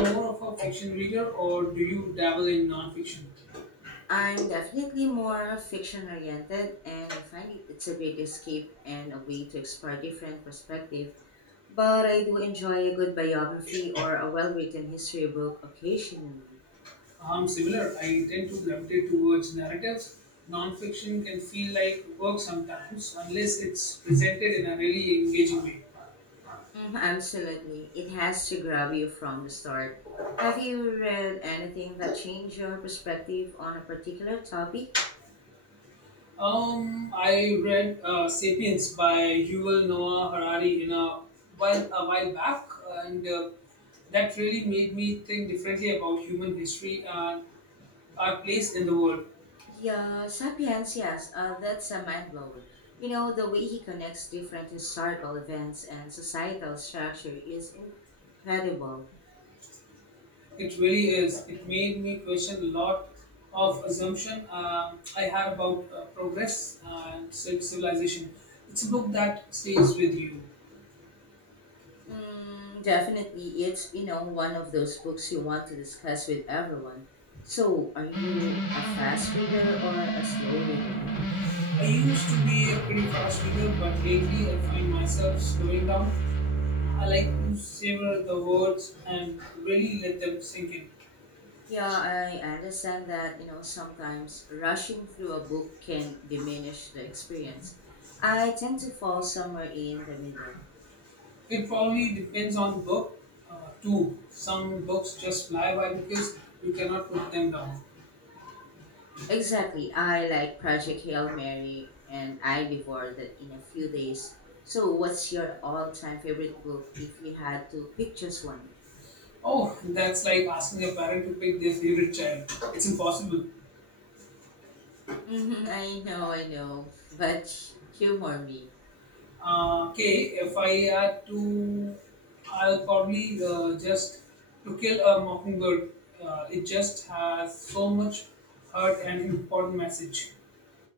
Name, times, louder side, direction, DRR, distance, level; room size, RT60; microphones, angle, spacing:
voice 1, 0.0-3.2 3.8-4.0 4.4-4.5 13.7-14.0 17.2-19.9 20.5-25.7 26.5-26.6 30.2-30.5 32.0-32.1 34.9-35.1 36.4-41.1 41.6-42.5 42.8-43.4 44.1-47.4 48.2-49.2 60.6-62.9 63.5-64.9 65.1-68.3 68.8-70.4 81.8-86.1 86.8-88.7 89.0-90.8 91.9-92.0 100.4-100.5 101.5-103.0 103.5-104.1 104.4-106.3 106.6-107.7 109.1-109.3 111.3-111.4 119.4-123.4 125.1-125.2 126.2-126.3 129.4-131.9 132.4-134.0 134.6-135.8 136.2-138.2 138.7-140.3, left 1 dB, 5° right, -4 dB, 1.0 m, -28 dB
voice 2, 4.1-11.1 11.7-15.5 15.8-16.6 26.7-29.9 30.4-34.9 49.7-52.6 53.0-57.9 58.4-59.0 72.1-77.0 77.4-81.0 91.7-97.8 98.2-100.6 109.3-114.3 114.7-118.7 125.3-128.7, left 3 dB, 65° left, 1 dB, 0.8 m, -31 dB
sound 1, 78.1-87.5, right 4 dB, 30° left, 0.6 m, -28 dB
2.3 x 2.3 x 3.6 m, 0.41 s
omnidirectional pair, 1.3 m